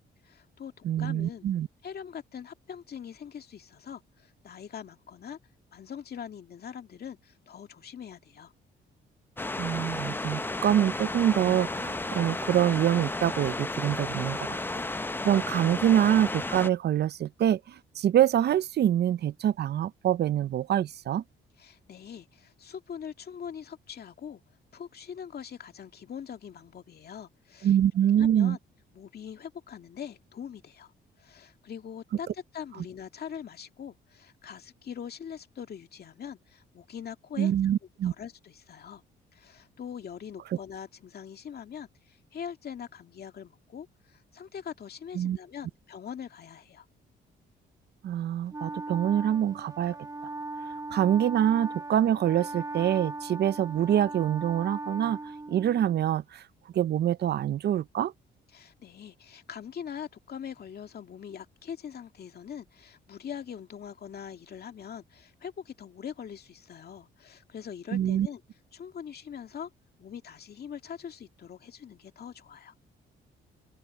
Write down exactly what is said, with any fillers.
또 독감은 음. 폐렴 같은 합병증이 생길 수 있어서 나이가 많거나 만성질환이 있는 사람들은 더 조심해야 돼요. 아 독감은 쪼금 더 어 그런 위험이 있다고 얘기 들은 적이 있는 것 같아요. 그럼 감기나 독감에 걸렸을 때 집에서 할 수 있는 대처 방법에는 뭐가 있어? 네, 수분을 충분히 섭취하고 푹 쉬는 것이 가장 기본적인 방법이에요. 이렇게 하면 음. 몸이 회복하는데 도움이 돼요. 그리고 따뜻한 그렇겠다. 물이나 차를 마시고 가습기로 실내 습도를 유지하면 목이나 코에 음. 자극이 덜할 수도 있어요. 또 열이 그렇 높거나 증상이 심하면 해열제나 감기약을 먹고 상태가 더 음. 심해진다면 병원을 가야 해요. 아 나도 병원을 한번 가 봐야겠다. 감기나 독감에 걸렸을 때 집에서 무리하게 운동을 하거나 일을 하면 그게 몸에 더 안 좋을까? 네, 감기나 독감에 걸려서 몸이 약해진 상태에서는 무리하게 운동하거나 일을 하면 회복이 더 오래 걸릴 수 있어요. 그래서 이럴 음. 때는 충분히 쉬면서 몸이 다시 힘을 찾을 수 있도록 해주는 게 더 좋아요.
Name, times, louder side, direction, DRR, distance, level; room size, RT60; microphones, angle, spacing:
voice 1, 0.2-1.4 1.8-5.4 5.7-8.5 21.6-24.4 24.7-27.7 28.2-28.6 28.9-30.9 31.2-37.5 38.0-39.0 39.3-46.9 58.5-68.4 68.7-69.7 70.0-72.7, left 8 dB, 55° left, 2.3 m, -42 dB
voice 2, 0.8-1.7 9.6-14.8 15.2-21.2 27.6-28.6 37.4-38.1 45.1-45.4 48.0-50.0 50.9-55.2 55.5-56.4 56.7-58.1 67.9-68.3, right 10 dB, 60° right, 0.6 m, -25 dB
sound 1, 9.4-16.7, left 2 dB, 10° left, 0.6 m, -33 dB
Wind instrument woodwind instrument, 48.5-56.0, right 2 dB, 20° right, 1.6 m, -39 dB
open air
cardioid pair, 90°, 20 cm